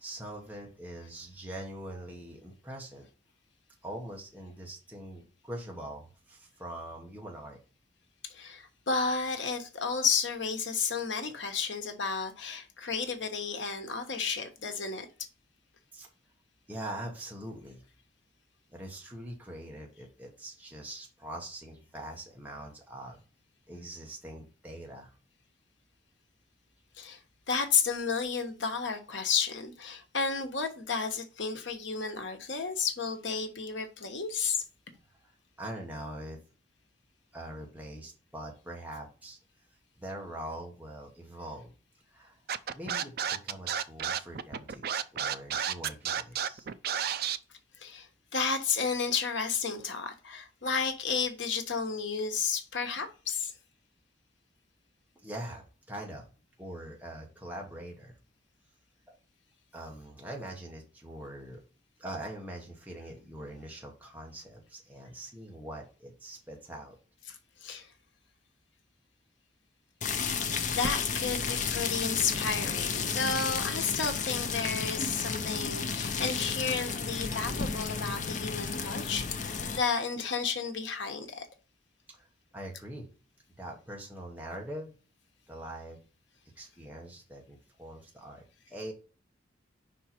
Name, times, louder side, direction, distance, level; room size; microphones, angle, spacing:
voice 1, 0.0-3.1 3.8-7.6 15.9-16.1 16.7-17.8 18.7-23.2 23.7-25.2 35.1-36.4 37.3-39.4 40.0-41.7 42.1-42.4 42.7-46.6 55.2-56.3 56.6-58.2 59.1-59.2 59.7-61.6 62.0-67.0 82.1-82.3 82.5-83.1 83.6-84.9 85.5-86.0 86.6-88.9, right 1 dB, 10° right, 1.1 m, -43 dB
voice 2, 8.2-15.1 27.0-27.2 27.5-34.6 47.8-48.1 48.3-53.5 67.3-67.9 70.7-81.4, left 5 dB, 75° left, 1.1 m, -32 dB
Scratching (performance technique), 42.5-47.4, right 8 dB, 50° right, 0.4 m, -31 dB
sound 1, 70.0-79.8, left 5 dB, 40° left, 0.6 m, -32 dB
5.4 x 4.3 x 4.3 m
head